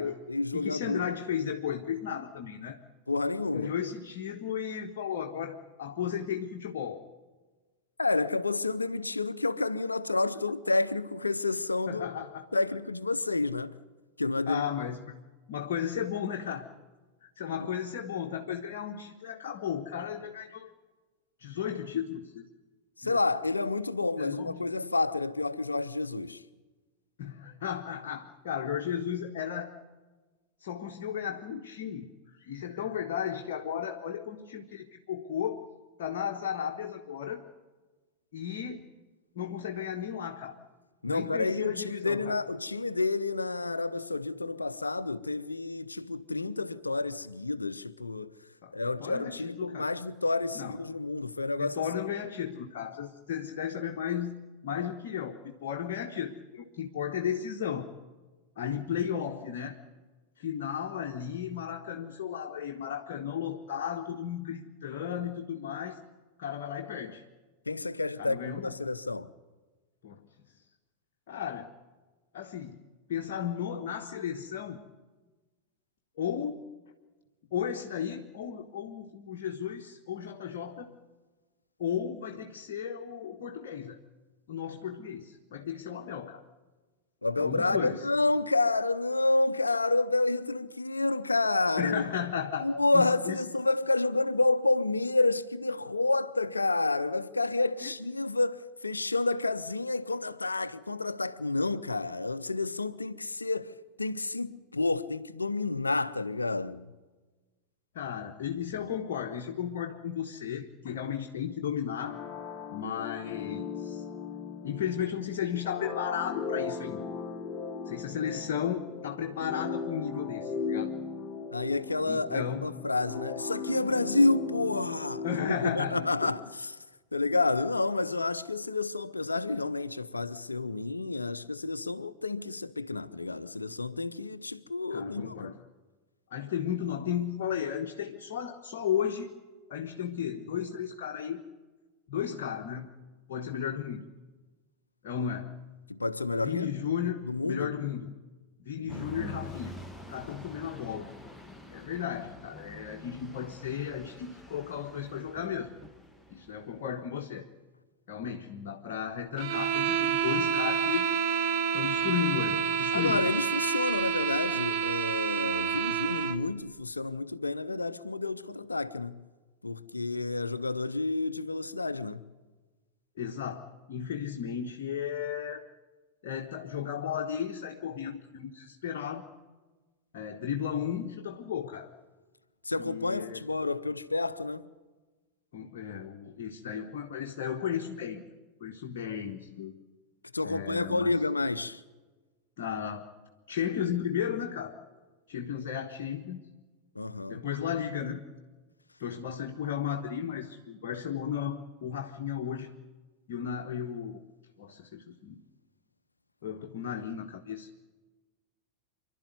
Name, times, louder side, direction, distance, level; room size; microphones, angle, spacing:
voice 1, 0.0-1.0 3.1-3.7 8.0-12.1 12.5-13.7 14.2-14.6 17.6-17.7 23.0-26.4 41.0-48.3 48.7-51.8 67.7-69.3 87.2-92.1 92.6-106.9 121.5-126.7 127.1-135.5 145.9-146.7 147.3-147.7 148.7-149.1 162.9-169.2 169.6-172.2 182.6-184.7 190.3-191.8 197.0-197.4, left 3 dB, 80° left, 0.7 m, -29 dB
voice 2, 0.5-2.8 3.5-7.1 11.9-12.5 14.5-15.2 15.5-16.7 17.2-20.7 21.4-22.4 23.0-23.2 24.2-24.7 27.2-29.7 30.6-35.6 36.0-37.4 38.3-38.9 39.3-40.6 41.0-42.4 48.6-49.9 50.5-50.8 51.6-54.3 54.6-57.9 58.6-59.8 60.4-66.0 66.4-67.2 68.2-68.8 70.0-70.2 71.3-71.7 72.3-72.8 73.1-74.8 76.2-76.6 77.5-80.9 81.8-84.0 84.5-86.4 87.4-88.1 91.8-92.7 92.9-93.4 97.8-97.9 107.9-112.2 112.7-114.0 114.6-117.0 117.8-120.9 122.1-122.7 125.2-126.3 134.9-135.6 136.3-139.3 139.7-141.4 142.1-142.9 143.3-144.0 145.0-145.5 146.4-148.1 148.6-149.7 150.1-151.1 151.7-155.7 156.3-157.4 158.1-161.1 161.7-163.3 173.2-175.7 176.2-179.3 180.1-181.9 182.8-183.5 185.5-188.2 188.6-189.7 190.4-191.1 192.6-193.1 193.5-194.8 195.3-196.4 197.3-198.2 199.0-202.7 203.3-204.2 204.6-205.4 206.4-207.8, left 9 dB, 55° left, 1.2 m, -34 dB
sound 1, 112.0-126.6, left 5 dB, 25° left, 1.9 m, -38 dB
sound 2, 148.9-156.9, left 1 dB, 5° left, 1.5 m, -46 dB
sound 3, 159.4-166.4, right 8 dB, 45° right, 1.2 m, -28 dB
26.5 x 12.0 x 9.4 m
figure-of-eight pair, 90°, 0 cm